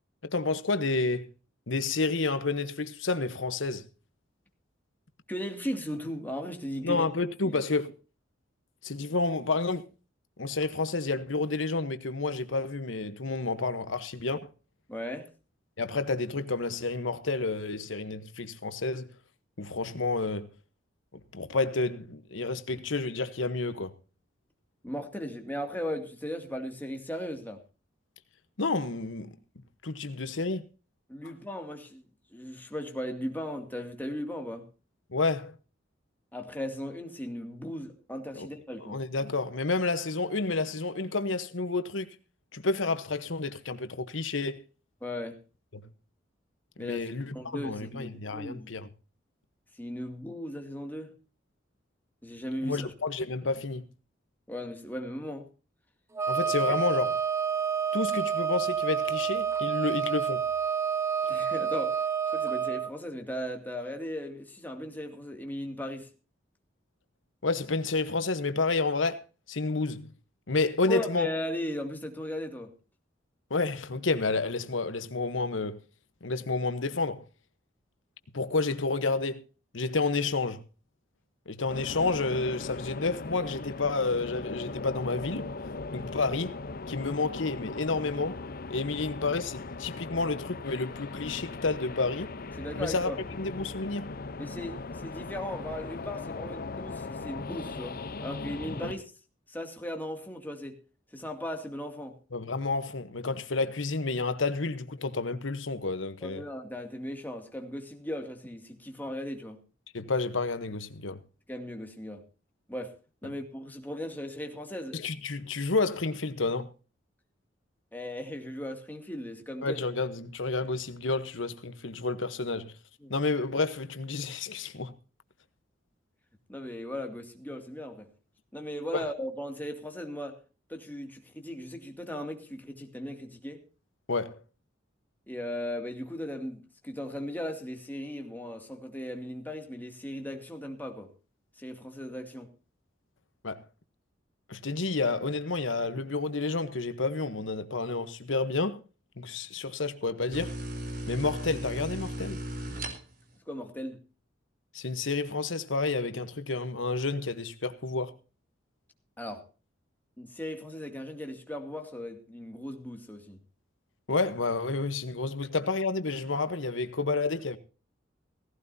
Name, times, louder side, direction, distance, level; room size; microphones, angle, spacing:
voice 1, 0.2-1.3 1.7-3.8 6.8-7.9 8.8-9.9 10.4-14.5 15.8-19.1 19.6-20.5 21.3-23.9 28.6-29.3 29.8-30.7 35.1-35.5 38.3-38.5 38.8-42.2 42.5-44.6 45.7-45.9 46.8-48.9 52.6-53.9 56.3-57.1 57.9-60.4 67.4-69.2 69.5-70.1 70.5-71.3 73.5-75.8 76.2-77.2 78.3-79.4 79.7-80.6 81.5-85.5 85.9-86.6 86.9-88.4 88.7-92.3 92.7-93.1 93.4-94.1 98.8-98.9 102.3-106.4 109.9-111.2 114.9-116.7 119.6-122.7 123.1-124.9 128.9-129.1 134.1-134.4 143.4-143.6 144.5-148.8 149.2-150.6 151.1-152.4 154.7-158.1 164.1-167.6, left 3 dB, 80° left, 1.1 m, -30 dB
voice 2, 5.3-7.0 7.4-7.6 14.9-15.3 24.8-27.6 31.1-32.0 32.3-34.7 36.3-39.0 45.0-45.4 46.8-47.0 47.3-48.7 49.8-51.1 52.2-52.9 54.5-55.5 61.3-66.1 70.9-72.7 92.6-93.2 94.4-99.0 99.5-100.8 101.1-102.2 106.2-109.6 111.5-112.2 112.7-113.0 113.2-115.0 117.9-119.8 123.0-123.1 126.5-128.1 128.5-130.4 130.7-133.6 135.3-141.1 141.6-142.5 153.5-154.0 159.2-159.4 160.2-163.4, left 1 dB, 10° left, 2.3 m, -37 dB
Wind instrument woodwind instrument, 56.1-62.9, right 7 dB, 15° right, 0.6 m, -29 dB
sound 1, 81.7-98.9, left 3 dB, 50° left, 0.8 m, -39 dB
sound 2, 150.3-153.4, right 1 dB, 50° right, 3.7 m, -36 dB
17.5 x 16.0 x 2.7 m
head